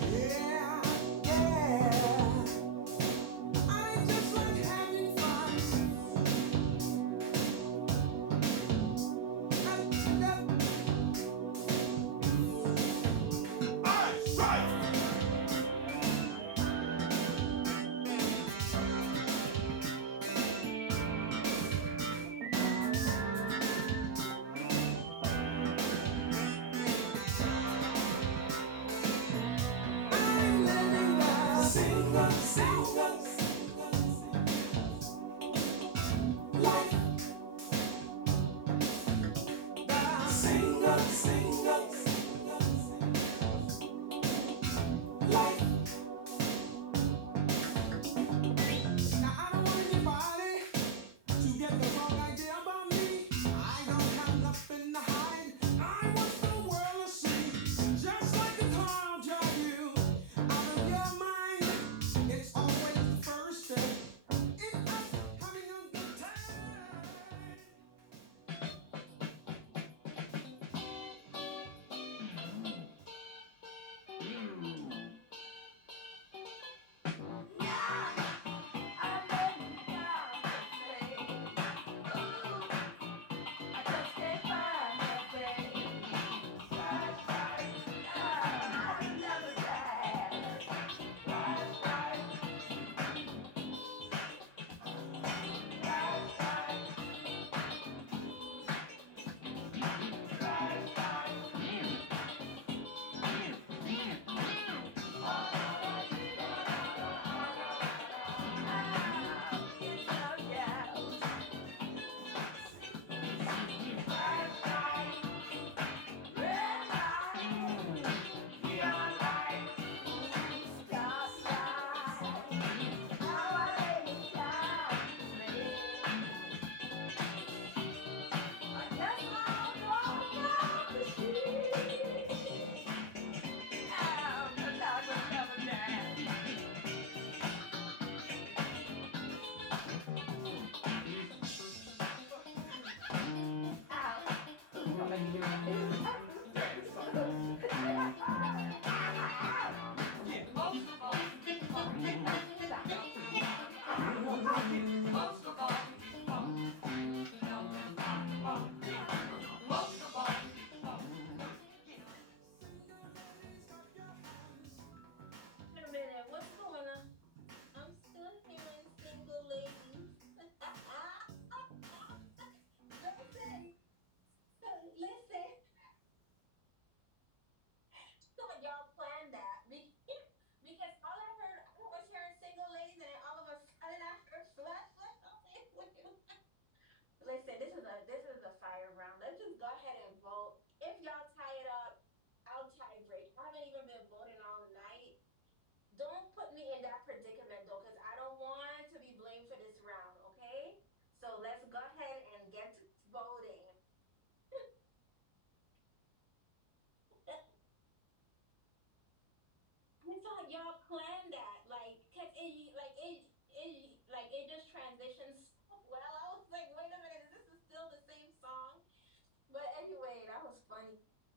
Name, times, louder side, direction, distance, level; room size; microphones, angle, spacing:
voice 1, 0.0-68.8 69.1-69.9 70.3-70.9 71.2-72.1 72.4-72.7 85.4-85.5 86.1-86.3 86.6-86.9 87.3-87.5 89.3-89.5 91.1-91.2 92.7-92.8 93.6-94.2 94.8-96.0 96.5-96.6 97.0-97.2 97.6-100.0 100.2-100.5 101.3-101.7 102.1-104.5 105.0-105.2 106.2-106.8 107.3-107.4 108.4-108.6 110.0-110.1 110.6-110.7 111.0-113.4 113.9-114.1 115.4-115.6 117.6-117.8 118.7-118.8 120.9-121.0 121.4-122.8 126.3-126.5 132.3-132.4 132.8-133.3 134.9-135.0 137.2-137.6 138.2-138.4 139.2-139.7 140.4-140.6 140.9-141.0 141.4-141.9 142.5-143.2 143.6-144.1 144.7-144.9 145.3-147.6 148.3-148.4 148.9-149.0 150.0-151.3 151.7-151.9 152.3-152.8 153.4-153.5 153.9-154.1 154.5-154.6 155.6-156.3 156.6-157.0 157.7-157.9 158.3-158.4 158.8-159.3 160.0-160.4 160.7-161.5 161.9-165.9 166.4-166.7 167.4-168.1 168.4-170.3 170.9-171.0 171.3-171.5 171.8-172.5 172.9-173.5, right 6 dB, 70° right, 0.8 m, -34 dB
voice 2, 68.5-162.2, left 4 dB, 85° left, 0.6 m, -38 dB
voice 3, 165.7-167.1 167.7-170.1 170.4-171.2 171.5-172.1 172.4-172.5 173.0-173.7 174.6-175.9 177.9-180.3 180.6-186.1 186.8-190.5 190.8-191.9 192.4-195.1 195.9-200.7 201.2-203.7 204.5-204.6 207.3-207.4 210.0-213.2 213.5-219.2 219.5-220.9, equal, 5° right, 1.5 m, -49 dB
4.4 x 3.5 x 2.3 m
omnidirectional pair, 2.1 m